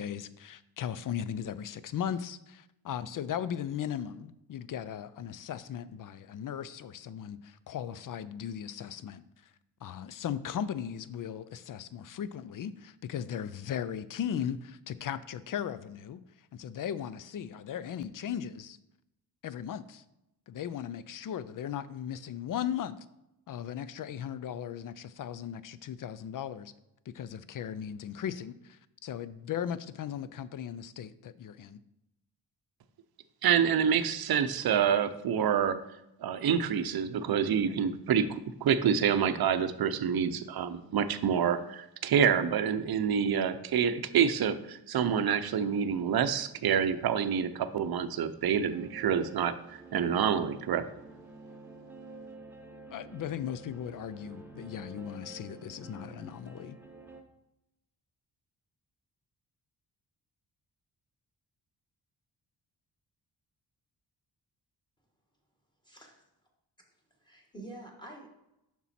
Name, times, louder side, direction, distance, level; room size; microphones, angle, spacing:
voice 1, 0.0-9.2 9.8-16.2 16.5-18.8 19.4-20.0 20.5-23.0 23.5-26.7 27.1-31.8 52.9-56.8, left 9 dB, 55° left, 0.5 m, -37 dB
voice 2, 33.4-35.8 36.2-38.4 38.6-50.8, right 8 dB, 65° right, 0.6 m, -27 dB
sound 1, 48.7-57.2, right 3 dB, 5° right, 0.7 m, -49 dB
voice 3, 65.8-66.2 67.2-68.3, right 2 dB, 10° left, 1.6 m, -47 dB
7.0 x 6.1 x 4.2 m
wide cardioid pair, 130°, 39 cm